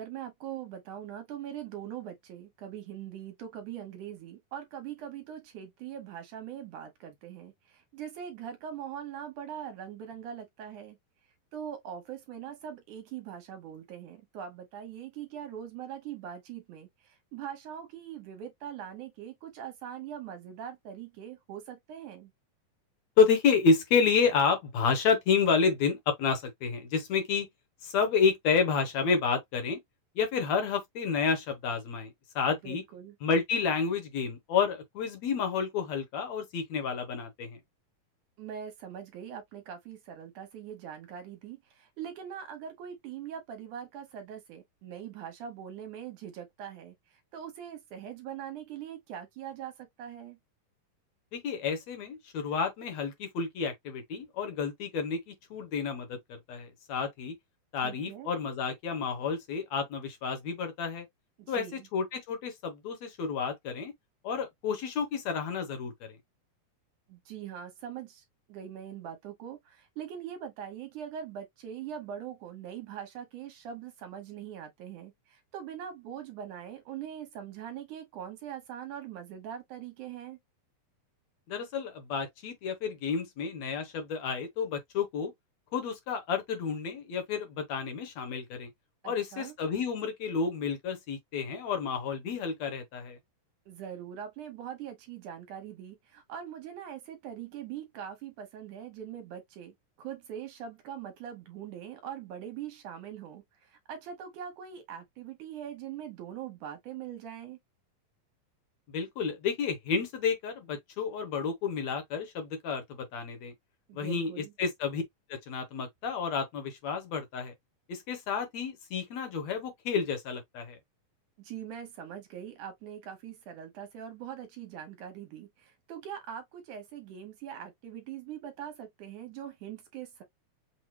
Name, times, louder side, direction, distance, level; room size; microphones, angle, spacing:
voice 1, 0.0-11.0 11.5-22.3 32.6-33.2 38.4-50.4 57.8-58.3 61.4-61.9 67.1-80.4 89.0-89.6 93.7-107.6 113.9-114.5 121.4-130.2, right 9 dB, 70° right, 2.2 m, -42 dB
voice 2, 23.2-27.5 27.8-29.8 30.2-32.1 32.4-32.8 33.2-37.6 51.3-57.4 57.7-61.1 61.5-63.9 64.2-66.1 81.5-85.3 85.7-88.7 89.0-93.2 108.9-113.5 113.9-115.0 115.3-117.5 117.9-120.8, left 5 dB, 65° left, 2.1 m, -30 dB
5.9 x 2.1 x 3.2 m
omnidirectional pair, 3.9 m